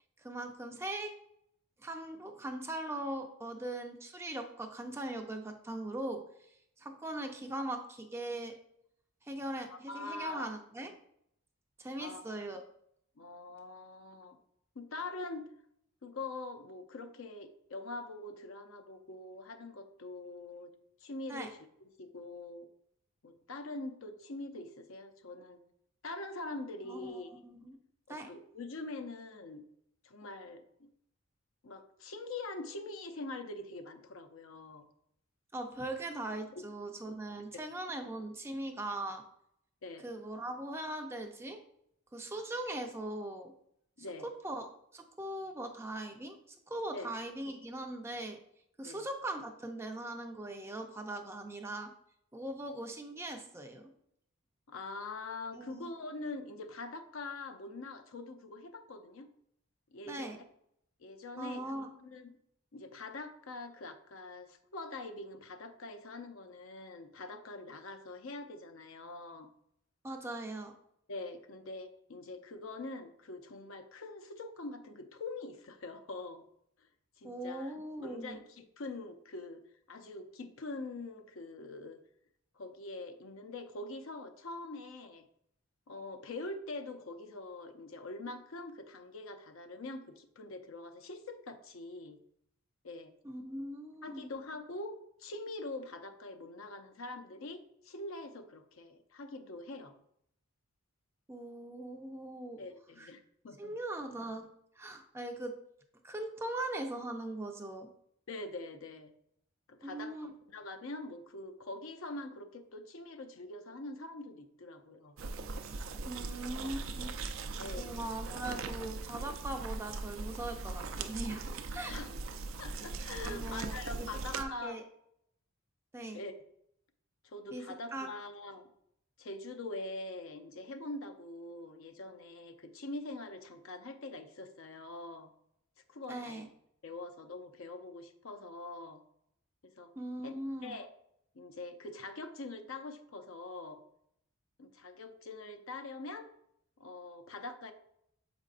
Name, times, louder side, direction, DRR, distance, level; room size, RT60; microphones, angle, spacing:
voice 1, 0.2-1.1 1.8-6.2 6.8-8.6 9.2-10.9 11.8-12.6 21.3-21.5 26.8-27.8 28.1-28.3 35.5-39.2 40.0-41.6 42.1-43.5 44.4-48.4 48.8-51.9 52.3-53.9 55.5-55.9 60.1-60.4 61.4-61.9 70.0-70.7 77.2-78.4 93.2-94.3 101.3-102.6 103.0-103.1 103.6-104.5 104.8-105.6 106.0-107.9 109.8-110.3 116.0-117.1 117.8-122.0 123.2-124.1 124.3-124.8 125.9-126.2 127.5-127.6 127.9-128.1 136.1-136.5 140.0-140.7, right 1 dB, 10° right, 4 dB, 0.4 m, -40 dB
voice 2, 9.7-10.5 12.0-12.4 13.2-14.4 14.7-15.5 16.0-20.7 21.0-21.5 21.8-22.7 23.2-25.6 26.0-27.3 28.1-29.6 30.0-30.9 31.6-34.9 36.5-36.6 37.5-37.6 39.8-40.1 44.0-44.3 46.9-47.1 48.8-49.1 54.7-59.3 59.9-60.4 61.0-62.3 62.7-69.5 71.1-76.4 76.8-76.9 77.2-77.8 78.0-79.6 79.9-82.0 82.5-85.3 85.9-92.2 92.8-93.1 94.0-99.9 102.6-103.8 108.3-109.1 109.7-110.1 110.5-115.2 117.6-118.0 121.9-122.1 122.6-124.8 126.1-126.3 127.2-128.7 129.2-135.3 135.9-136.5 136.8-139.0 139.6-139.9 140.2-140.3 140.6-140.9 141.3-143.8 144.6-146.3 146.8-147.7, left 2 dB, 70° left, 8 dB, 0.6 m, -44 dB
Wood Ants, 115.2-124.4, right 3 dB, 70° right, 0.5 m, -40 dB
7.3 x 5.1 x 2.5 m, 0.73 s
head